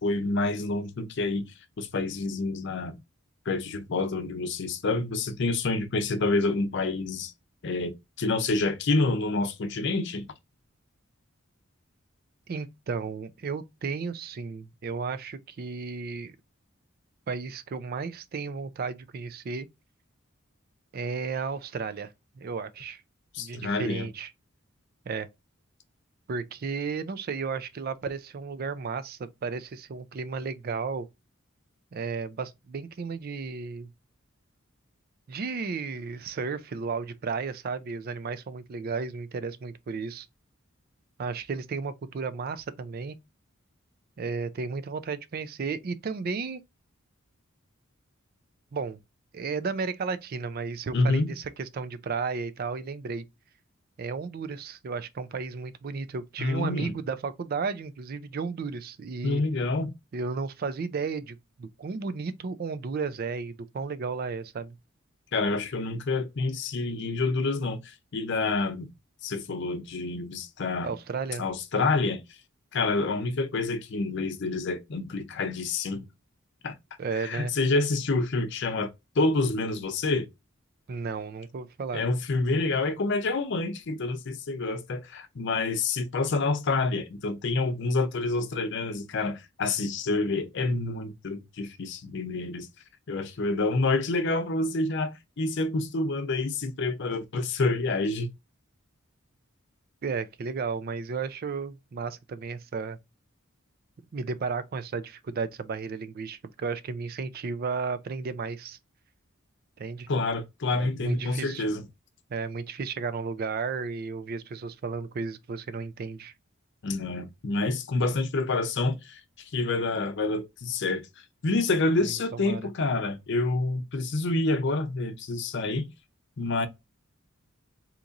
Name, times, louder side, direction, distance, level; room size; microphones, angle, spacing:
voice 1, 0.0-3.0 3.5-7.3 7.6-10.2 23.3-24.1 50.9-51.3 56.4-57.0 59.2-60.0 65.3-68.9 69.2-70.9 71.4-72.2 72.7-76.1 76.6-76.7 77.2-78.9 79.2-80.3 81.9-92.7 93.1-98.3 110.1-111.9 116.8-121.1 121.4-125.9 126.4-126.7, left 3 dB, 60° left, 0.6 m, -28 dB
voice 2, 12.5-16.3 17.3-19.7 20.9-23.0 23.4-24.3 25.1-25.3 26.3-31.1 31.9-33.9 35.3-40.3 41.2-43.2 44.2-46.6 48.7-49.0 49.3-53.2 54.0-59.4 60.1-64.8 70.8-71.4 77.0-77.5 80.9-82.0 100.0-103.0 104.1-108.8 109.8-110.1 110.7-111.7 112.3-116.3 122.3-122.6, right 5 dB, 45° right, 0.4 m, -33 dB
3.9 x 2.9 x 2.4 m
head